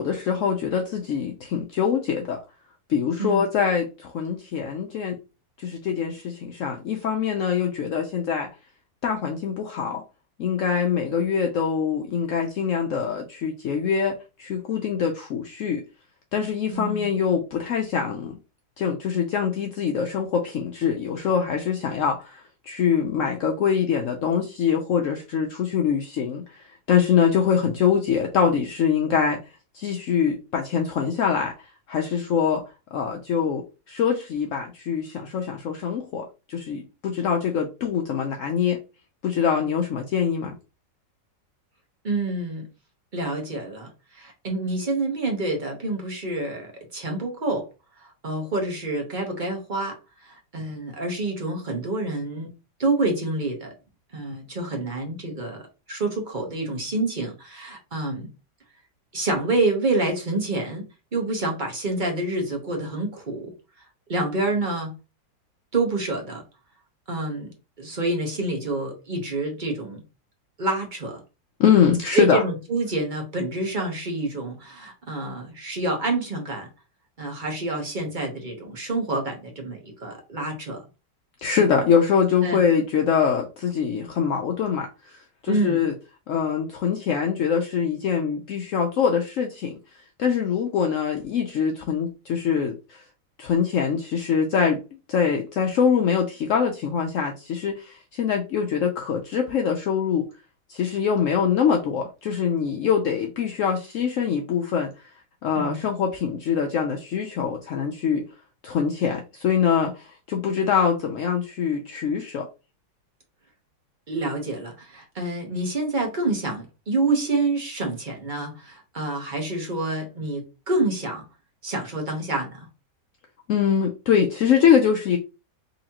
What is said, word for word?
的时候觉得自己挺纠结的，比如说在存钱这件就是这件事情上，一方面呢又觉得现在大环境不好，应该每个月都应该尽量的去节约，去固定的储蓄，但是一方面又不太想降就是降低自己的生活品质，有时候还是想要去买个贵一点的东西，或者是出去旅行，但是呢就会很纠结，到底是应该继续把钱存下来，还是说呃就奢侈一把去享受享受生活，就是不知道这个度怎么拿捏，不知道你有什么建议吗？嗯，了解了。哎，你现在面对的并不是钱不够，呃，或者是该不该花，嗯，而是一种很多人都会经历的，嗯，却很难这个说出口的一种心情。嗯，想为未来存钱，又不想把现在的日子过得很苦，两边儿呢都不舍得，嗯，所以呢心里就一直这种拉扯。嗯，所是的。以这种纠结呢，本质上是一种，呃，是要安全感，呃，还是要现在的这种生活感的这么一个拉扯。是的，有时候就嗯会觉得自己很矛盾嘛，就嗯是嗯、呃存钱觉得是一件必须要做的事情，但是如果呢一直存就是存钱，其实在在在收入没有提高的情况下，其实现在又觉得可支配的收入其实又没有那么多，就是你又得必须要牺牲一部分呃嗯生活品质的这样的需求才能去存钱，所以呢。就不知道怎么样去取舍。了解了。呃，你现在更想优先省钱呢，呃，还是说你更想享受当下呢？嗯，对，其实这个就是一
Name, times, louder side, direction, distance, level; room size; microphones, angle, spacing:
voice 1, 0.0-2.4 2.9-5.2 5.6-8.5 9.0-10.0 10.4-15.8 16.3-18.3 18.8-26.4 26.9-29.4 29.7-31.5 31.9-32.6 32.9-38.8 39.2-40.5 71.6-72.4 81.4-84.9 85.4-85.9 86.3-89.8 90.2-93.0 93.4-94.8 95.1-100.3 100.7-104.9 105.4-108.2 108.6-109.9 110.3-112.5 123.5-125.2, left 7 dB, 90° left, 0.6 m, -23 dB
voice 2, 16.7-17.1 42.0-42.6 43.1-47.7 48.0-52.5 52.8-53.7 54.1-55.6 55.9-58.3 59.1-60.8 61.1-63.5 64.1-64.9 65.7-66.4 67.1-67.5 67.8-70.0 70.6-71.2 72.1-76.7 77.2-80.8 82.4-82.6 85.5-85.8 105.5-105.8 114.1-121.2 121.6-122.7, right 2 dB, 35° right, 0.8 m, -27 dB
4.0 x 2.8 x 2.8 m
omnidirectional pair, 1.9 m